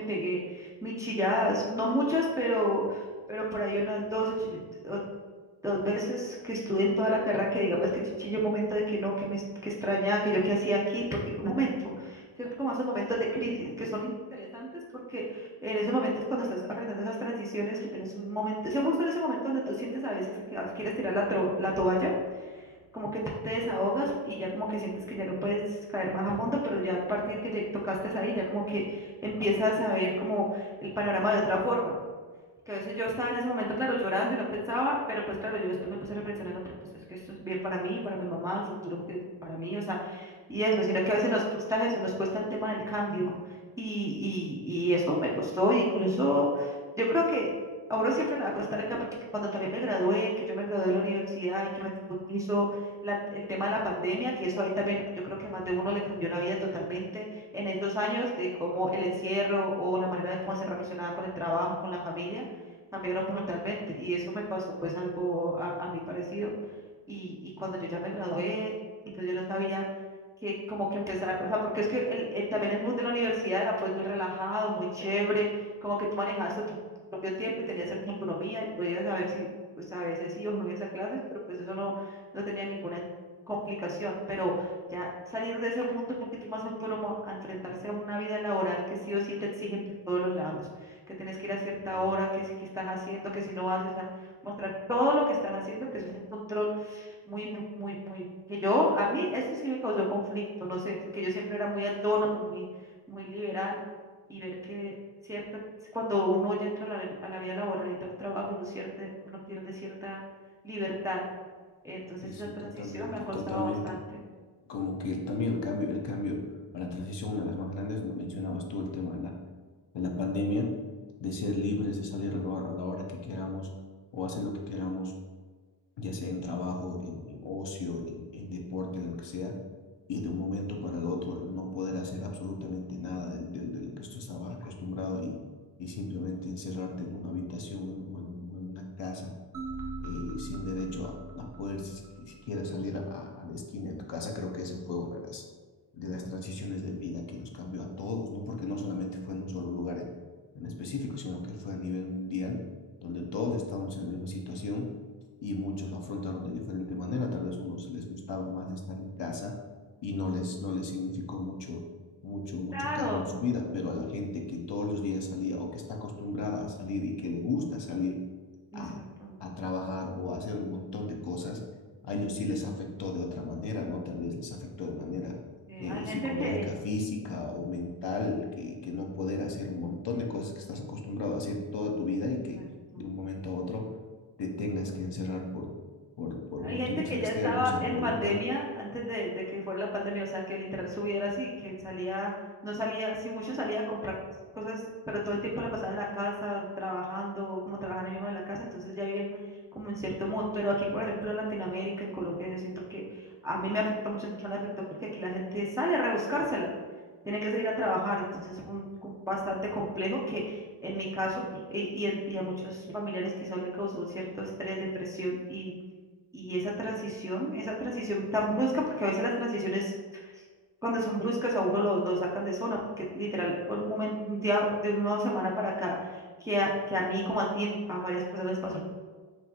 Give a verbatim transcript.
Pegué michilladas, no muchas, pero, pero por ahí unas dos, o dos veces que estuve en toda la carrera que digamos que chichillo un momento de que no, que me que extrañaba, que yo qué hacía aquí, porque un momento, siempre como esos momentos de crisis que son interesantes porque en esos momentos cuando estás aprendiendo esas transiciones, es un momento, yo justo en ese momento donde tú sientes a veces que quieres tirar la, la toalla, como que te, te desahogas y ya como que sientes que ya no puedes caer más a fondo, pero ya a partir que te tocaste ahí, ya como que empiezas a ver como el panorama de otra forma. Que a veces yo estaba en ese momento, claro, llorando y no pensaba, pero pues claro, yo después me puse a reflexionar, no, pues es que esto es bien para mí, para mi mamá, seguro que para mí, o sea, y eso, sino que a veces nos cuesta eso, nos cuesta el tema del cambio, y, y, y eso me costó, incluso, yo creo que a uno siempre me va a costar el cambio, porque cuando también me gradué, que yo me gradué de la universidad y que me hizo la, el tema de la pandemia, que eso ahí también yo creo que más de uno le cambió la vida totalmente en estos años, de cómo el encierro o la manera de cómo se relacionaba con el trabajo, con la familia, cambiaron totalmente, y eso me pasó pues algo a, a mí parecido, y, y cuando yo ya me gradué, entonces yo no sabía que como que empezar, o sea, porque es que el, el, también el mundo de la universidad era pues muy relajado, muy chévere, como que tú manejabas tu propio tiempo y tenías alguna economía y podías saber si pues a veces sí o no ibas a clases, pero pues eso no, no tenía ninguna complicación, pero ya salir de ese mundo un poquito más autónomo a enfrentarse a una vida laboral que sí o sí te exigen de todos los lados, que tienes que ir a cierta hora, que si que estás haciendo, que si no vas a mostrar todo lo que están haciendo, que es un control muy, muy, muy, que yo, a mí eso sí me causó conflicto, no sé, porque yo siempre era muy autónomo, muy, muy liberal, y ver que cierta, cuando uno ya entra a la, a la vida laboral y al trabajo, uno, cierta, uno pierde cierta libertad. Entonces sí, esa transición me ha costado bastante. Como que también el cambio, el cambio, la transición, una de las más grandes, lo mencionabas tú, el tema de la, de la pandemia, de ser libres, de salir a la hora que queramos o hacer lo que queramos, ya sea en trabajo, en, en ocio, en, en deporte, en lo que sea, y de un momento para el otro no poder hacer absolutamente nada de, de, de lo que tú estabas acostumbrado y, y simplemente encerrarte en una habitación o en, en una casa eh, sin derecho a, a poder siquiera salir a, a la esquina de tu casa. Creo que esa fue una de las, de las transiciones de vida que nos cambió a todos, ¿no? Porque no solamente fue en un solo lugar en, en específico, sino que fue a nivel mundial, donde todos estamos en la misma situación y muchos lo afrontaron de diferente manera. Tal vez a unos les gustaba más estar en casa y no les, no les significó mucho, mucho, mucho claro. cambio en su vida, pero a la gente que todos los días salía o que está acostumbrada a salir y que le gusta salir a, a trabajar o a hacer un montón de cosas, a ellos sí les afectó de otra manera, ¿no? Tal vez les afectó de manera eh, psicológica, física o mental, que, que no poder hacer un montón de cosas que estás acostumbrado a hacer toda tu vida y que de un momento a otro te tengas que encerrar por... por, por Hay gente que ya estaba en pandemia antes de, de que fuera la pandemia, o sea, que literal subiera así, que salía, no salía, sí, mucho salía a comprar cosas, pero todo el tiempo la pasaba en la casa, trabajando, como trabajaban ellos en la casa, entonces ya viven como en cierto modo, pero aquí, por ejemplo, en Latinoamérica, en Colombia, yo siento que a mí me afecta mucho, me afecta porque aquí la gente sale a rebuscársela, tiene que salir a trabajar, entonces es un, un bastante complejo que en mi caso, y, y, y a muchos familiares quizás le causó cierto estrés, depresión y Y esa transición, esa transición tan brusca, porque a veces las transiciones, cuando son bruscas, a uno lo, lo sacan de zona, porque literal, por un momento, un día, de una semana para acá, que a, que a mí, como a ti, a varias personas pasó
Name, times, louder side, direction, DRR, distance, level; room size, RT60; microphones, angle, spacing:
voice 1, 0.0-4.6 4.8-5.0 5.6-14.7 14.9-22.1 22.5-22.6 22.9-32.0 32.7-43.3 43.8-47.5 47.9-49.1 49.3-62.4 62.9-66.5 67.1-68.7 69.2-69.8 70.4-75.5 75.8-76.8 77.2-79.5 79.9-83.1 83.5-86.2 86.4-89.8 90.1-94.0 94.4-102.6 103.1-103.8 104.3-104.9 105.3-105.4 105.9-110.2 110.6-111.2 111.8-114.2 130.2-130.3 162.7-163.2 168.7-169.4 175.7-176.6 182.6-182.7 182.9-183.1 186.6-192.3 192.6-194.2 194.6-194.8 195.1-199.5 199.8-204.6 204.9-206.7 207.2-215.7 216.3-219.9 220.8-228.8, equal, 5° right, -4 dB, 0.5 m, -31 dB
voice 2, 112.2-114.0 114.7-116.5 116.7-119.4 119.9-120.8 121.2-123.7 124.1-125.1 126.0-129.6 130.1-135.4 135.8-139.3 140.0-145.4 145.9-150.1 150.5-152.7 153.0-154.9 155.4-159.6 160.0-161.8 162.2-168.2 168.7-169.0 169.4-171.6 172.0-175.4 175.8-182.6 183.0-183.9 184.4-185.7 186.2-188.4, left 3 dB, 60° left, 1 dB, 0.7 m, -34 dB
sound 1, 139.5-142.6, right 3 dB, 45° right, 0.7 m, -41 dB
4.4 x 3.1 x 2.8 m, 1.5 s
wide cardioid pair, 135°, 49 cm